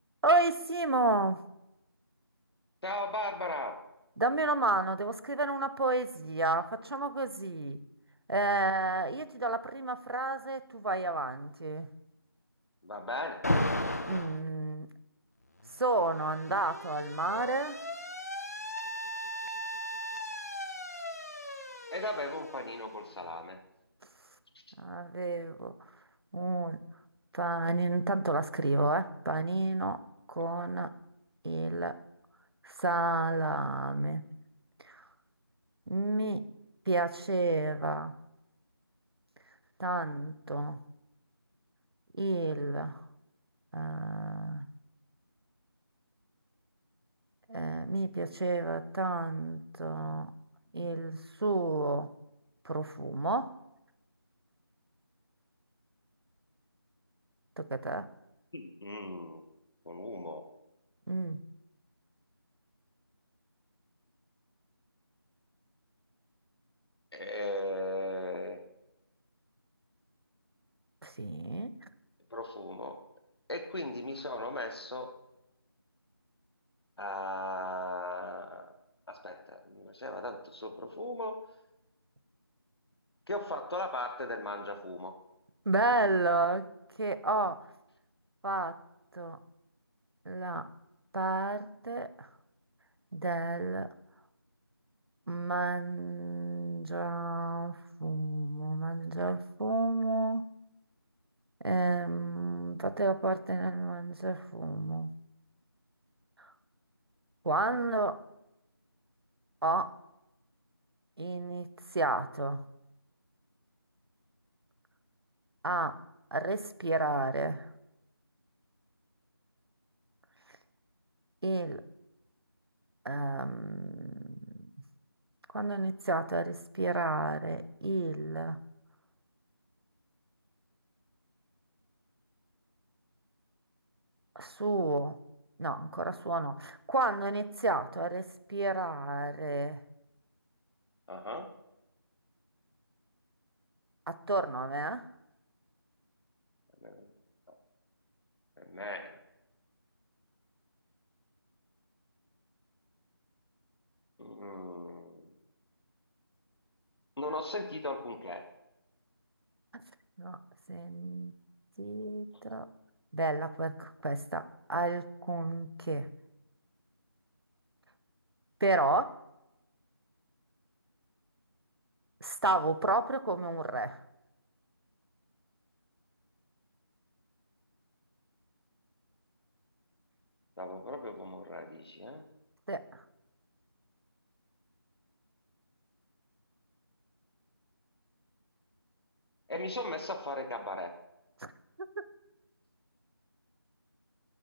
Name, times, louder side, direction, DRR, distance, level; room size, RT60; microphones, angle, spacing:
voice 1, 0.2-1.4 4.2-7.8 8.3-11.9 14.1-14.9 15.8-17.8 24.8-25.7 26.3-26.8 27.3-30.0 30.3-30.9 31.4-32.0 32.6-34.2 34.9-35.0 35.9-36.5 36.9-38.1 39.8-40.8 42.2-43.0 43.7-44.7 47.5-50.3 50.7-52.1 52.6-53.5 57.6-58.1 61.1-61.4 71.0-71.7 85.7-86.7 87.0-87.6 88.4-88.8 89.1-89.4 90.3-90.7 91.1-92.3 93.1-93.9 95.3-100.4 101.6-105.1 106.4-106.5 107.4-108.2 109.6-109.9 111.2-111.7 111.9-112.6 115.6-116.0 116.3-117.7 121.4-121.8 123.0-124.4 125.5-128.6 134.4-135.2 135.6-139.8 144.1-145.1 160.2-160.4 160.7-161.3 161.8-162.6 163.1-164.4 164.7-166.1 168.6-169.1 172.2-174.0 182.7-182.8 191.4-191.5 192.0-192.1, right 2 dB, 75° right, 14 dB, 0.6 m, -31 dB
voice 2, 2.8-3.8 12.8-13.5 21.9-23.6 58.5-59.4 59.8-60.5 67.1-68.6 72.3-73.0 73.5-75.2 77.0-78.7 79.1-81.4 83.3-85.2 141.1-141.5 146.8-147.1 147.5-147.6 148.6-149.2 154.2-155.3 157.2-158.5 180.6-182.2 189.5-191.0, left 1 dB, 80° left, 7 dB, 1.2 m, -37 dB
Alarm, 13.4-14.4 15.6-23.3, left 1 dB, 40° left, 0.5 m, -36 dB
7.2 x 5.3 x 5.8 m, 0.88 s
figure-of-eight pair, 170°, 13 cm